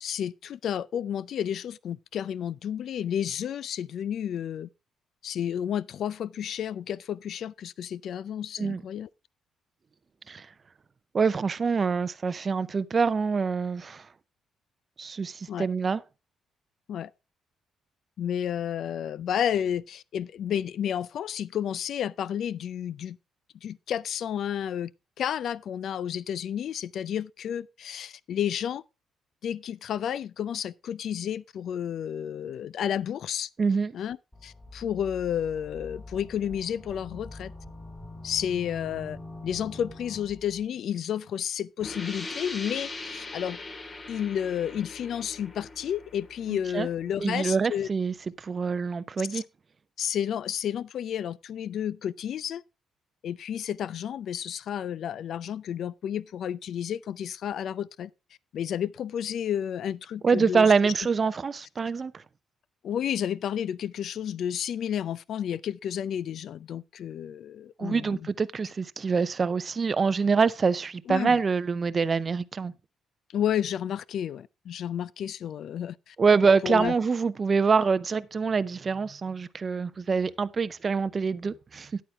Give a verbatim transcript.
C'est tout a augmenté, il y a des choses qui ont carrément doublé. Les œufs, c'est devenu, heu, c'est au moins trois fois plus cher ou quatre fois plus cher que ce que c'était avant, c'est Mmh. incroyable. Ouais, franchement, heu, ça fait un peu peur, hein, heu, ce Ouais, système-là. ouais. Mais heu, bah, heu et b mais mais en France, ils commençaient à parler du du du quatre cent un, heu, K là qu'on a aux États-Unis, c'est-à-dire que les gens, dès qu'ils travaillent, ils commencent à cotiser pour, heu, à la bourse, Mmh mh. hein, pour, heu, pour économiser pour leur retraite. C'est, heu, les entreprises aux États-Unis, ils offrent cette possibilité, mais alors ils, heu, ils financent une partie et puis, OK. heu, le Et le reste, reste, c'est c'est pour, heu, C l'employé? c'est l'em c'est l'employé. Alors tous les deux cotisent et puis cet argent, beh, ce sera, heu, l'a l'argent que l'employé pourra utiliser quand il sera à la retraite. Bah, ils avaient proposé, heu, un truc Ouais, de de faire la même chose en France, par exemple? oui, ils avaient parlé de quelque chose de similaire en France il y a quelques années déjà, donc heu, Oui, en donc peut-être que c'est ce qui va se faire aussi. En général, ça suit pas ouais, mal, heu, le modèle américain. ouais, j'ai remarqué, ouais. J'ai remarqué sur, heu, Ouais, bah, pour la clairement, vous, vous pouvez voir, heu, directement la différence, hein, vu que vous avez un peu expérimenté les deux.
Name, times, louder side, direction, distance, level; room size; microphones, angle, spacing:
voice 1, 0.0-4.7 5.2-9.1 15.5-15.7 16.9-17.1 18.2-23.2 23.6-24.9 25.2-28.8 29.4-33.5 33.9-34.2 34.4-37.5 38.2-43.6 44.1-47.9 49.3-49.4 50.0-52.6 53.2-58.1 58.5-60.9 61.2-61.3 62.8-68.3 71.1-71.4 73.3-76.2 76.6-76.9, left 9 dB, 65° left, 0.4 m, -31 dB
voice 2, 11.1-14.1 15.0-16.0 33.6-33.9 46.5-46.9 47.2-49.4 60.2-62.2 67.8-72.7 76.2-82.0, right 5 dB, 40° right, 0.5 m, -25 dB
sound 1, 34.3-40.6, left 2 dB, 15° left, 3.2 m, -44 dB
sound 2, 41.8-47.3, left 3 dB, 35° left, 2.3 m, -41 dB
9.3 x 8.9 x 3.5 m
cardioid pair, 90°, 0 cm